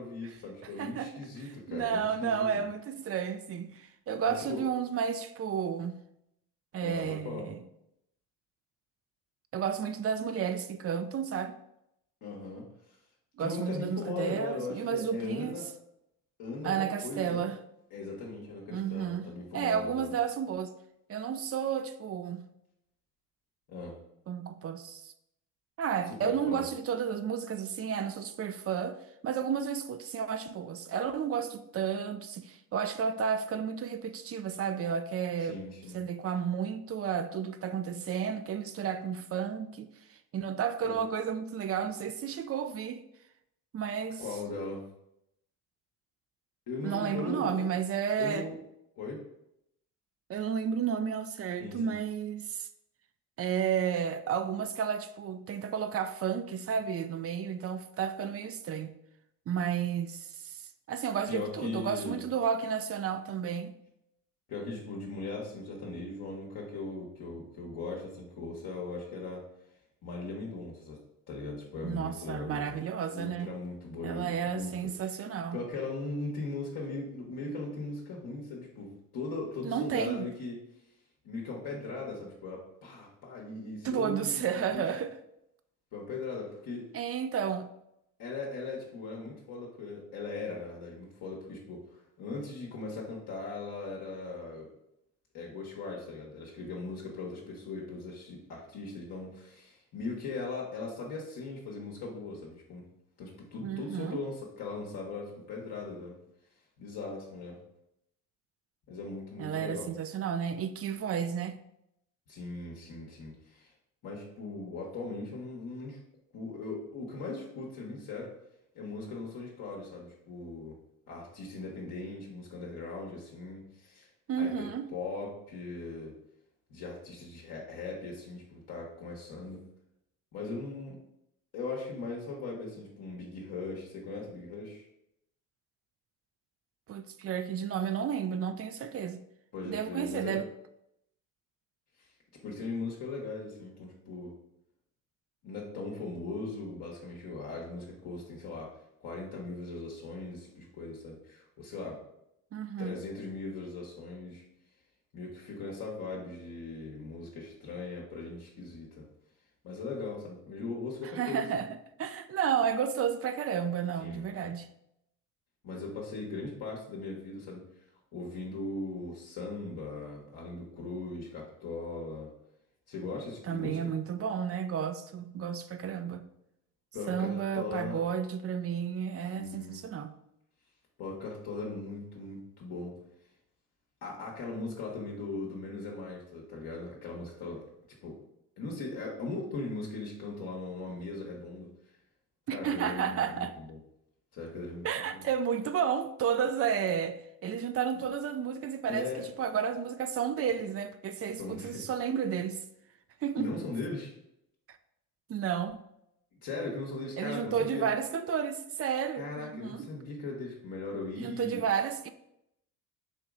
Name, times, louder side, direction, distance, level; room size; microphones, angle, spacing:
voice 1, 0.0-2.6 4.2-4.6 6.8-7.5 12.2-13.0 13.4-15.7 16.4-17.5 17.9-20.1 23.7-24.0 26.1-26.7 35.4-36.0 40.8-41.0 44.2-44.8 46.7-47.6 48.2-48.6 49.0-49.2 51.6-51.9 61.3-62.2 64.5-69.4 70.0-71.0 71.3-72.8 73.1-74.7 75.5-80.6 81.2-84.9 85.9-86.9 88.2-94.7 95.3-102.9 103.2-106.2 106.8-107.6 108.9-109.9 112.3-113.7 114.0-116.0 116.3-118.3 118.7-120.8 121.1-124.1 124.4-126.1 126.7-129.6 130.3-131.0 131.5-134.8 139.5-140.4 142.0-142.1 142.4-144.3 145.4-148.7 149.0-152.0 152.8-154.4 155.1-159.0 159.6-161.4 164.0-164.2 165.6-167.6 168.1-172.3 172.9-173.8 176.9-178.0 179.3-179.8 181.0-183.0 184.0-187.6 188.0-188.2 188.6-191.7 192.5-193.8 194.3-194.9 195.1-195.3 197.9-198.0 198.9-199.3 201.4-201.8 203.4-204.1 206.4-207.9 209.2-211.6, left 3 dB, 60° left, 1.1 m, -39 dB
voice 2, 0.8-1.1 1.7-6.0 6.7-7.6 9.5-11.6 13.4-15.6 16.6-17.6 18.7-19.3 19.5-20.7 21.1-22.5 24.3-25.1 25.8-35.6 35.9-43.0 43.7-44.2 46.8-48.5 50.3-52.7 53.4-58.9 59.5-60.6 60.9-63.7 71.8-73.5 74.0-75.6 79.6-80.3 83.8-85.1 86.9-87.7 103.6-104.2 109.4-111.6 124.3-124.9 136.9-139.2 139.7-140.5 152.5-153.0 161.0-164.7 173.5-176.3 177.1-180.1 192.5-193.5 194.8-202.6 203.2-203.5 205.3-205.8 207.2-209.9 211.2-212.1, right 8 dB, 35° right, 0.4 m, -32 dB
4.3 x 2.9 x 3.6 m
supercardioid pair, 60°, 42 cm